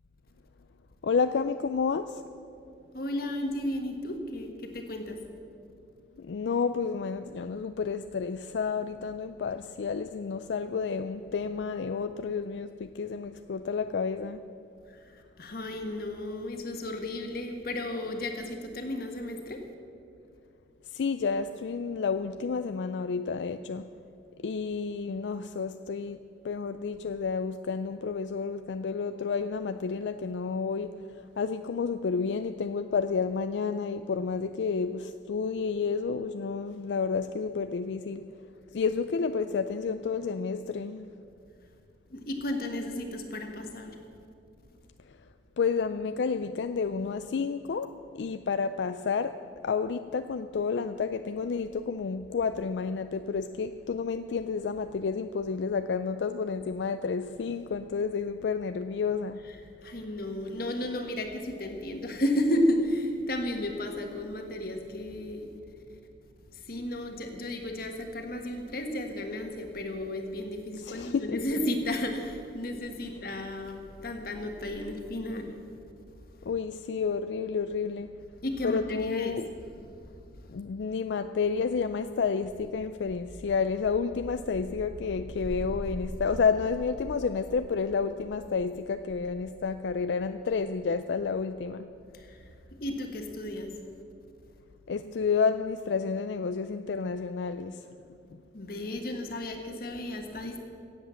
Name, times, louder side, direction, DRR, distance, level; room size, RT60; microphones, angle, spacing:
voice 1, 1.0-2.2 6.2-14.4 20.9-23.9 24.4-26.2 26.4-31.0 31.4-38.2 38.7-41.1 45.1-45.2 45.6-49.4 49.6-59.4 70.8-71.4 76.4-78.1 78.6-79.5 80.5-91.9 94.9-97.9, left 5 dB, 85° left, 10 dB, 0.4 m, -30 dB
voice 2, 2.9-5.2 15.0-19.6 42.1-44.0 59.8-65.5 66.5-75.5 78.4-79.4 79.9-80.3 85.4-85.5 92.1-92.4 92.8-93.7 98.5-100.6, left 1 dB, 55° left, 4 dB, 1.6 m, -33 dB
16.5 x 8.1 x 7.0 m, 2.5 s
head